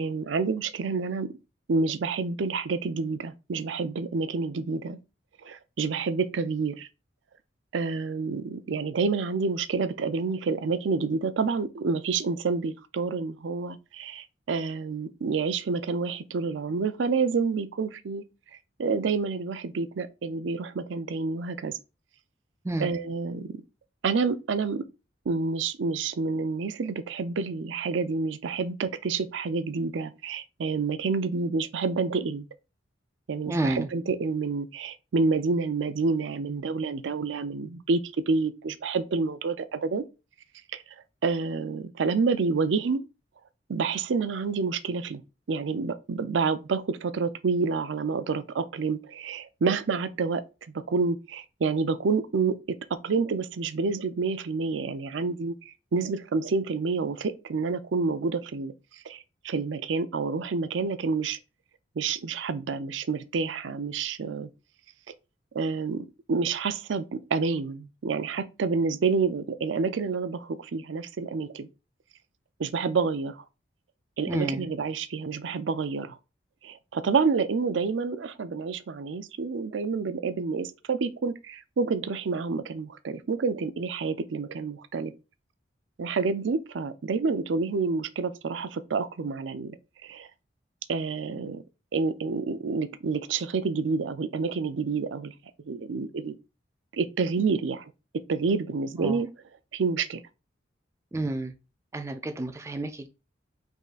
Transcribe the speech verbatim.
آمم، عندي مشكلة إن أنا مش باحب الحاجات الجديدة، مش باحب الأماكن الجديدة، مش باحب التغيير. آمم، يعني دايمًا عندي مشكلة بتقابلني في الأماكن الجديدة، طبعًا ما فيش إنسان بيختار إن هو آمم، يعيش في مكان واحد طول العمر، فلازم بيكون في آآ، دايمًا الواحد بيتنقل، بيروح مكان تاني وهكذا. إمم، آمم، أنا م أنا م مش مش من الناس اللي بتحب الحاجة دي، مش باحب أكتشف حاجة جديدة، آآ، مكان جديد، مش باحب أنتقل. يعني مش باحب إمم، أنتقل من من مدينة لمدينة، من دولة لدولة، من بيت لبيت، مش باحب الموضوع ده أبدًا. آآ، فلمّا بيواجهني باحس إن أنا عندي مشكلة فيه، يعني ب ب باخد فترة طويلة على ما أقدر أتأقلم، مهما عدّى وقت باكون يعني باكون م اتأقلمت بس مش بنسبة مية في المية يعني عندي نسبة خمسين في المية وافقت إن أنا أكون موجودة في ال في المكان أو أروح المكان، لكن مش مش مش حابة، مش مرتاحة، مش آمم، مش حاسة بأمان، يعني حتى بالنسبة لي الأماكن اللي أنا باخرج فيها نفس الأماكن، مش باحب أغيّرها، الأماكن إمم، اللي باعيش فيها مش باحب أغيّرها، فطبعًا لإنه دايمًا إحنا بنعيش مع ناس ودايمًا بنقابل ناس، فبيكون ممكن تروحي معاهم مكان مختلف، ممكن تنقلي حياتِك لمكان مختلف، الحاجات دي فدايمًا بتواجهني مشكلة بصراحة في التأقلم على ال آآ ال ال الاك الاكتشافات الجديدة أو الأماكن الجديدة أو الح ال ال ال التغيير يعني، التغيير بالنسبة آه، لي فيه مشكلة. إمم، أنا بجد متفهماكِ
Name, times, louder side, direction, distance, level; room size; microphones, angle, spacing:
voice 1, 0.0-1.3 1.7-5.0 5.4-6.9 7.7-18.2 18.8-21.8 22.8-23.5 24.0-24.8 25.3-32.5 33.3-40.0 40.7-40.8 41.2-43.1 43.7-45.2 45.5-50.4 50.7-52.5 53.0-55.5 55.9-58.7 59.1-61.4 62.0-64.5 65.5-71.7 72.6-73.4 74.2-76.2 76.6-85.1 86.0-89.8 90.0-90.3 90.9-91.6 91.9-95.3 95.7-96.4 96.9-97.8 98.3-99.3 99.7-100.2, right 4 dB, 80° right, 0.5 m, -28 dB
voice 2, 33.5-33.9 74.3-74.7 99.0-99.2 101.1-101.5 101.9-103.1, right 2 dB, 15° right, 0.3 m, -30 dB
5.2 x 3.7 x 2.4 m
head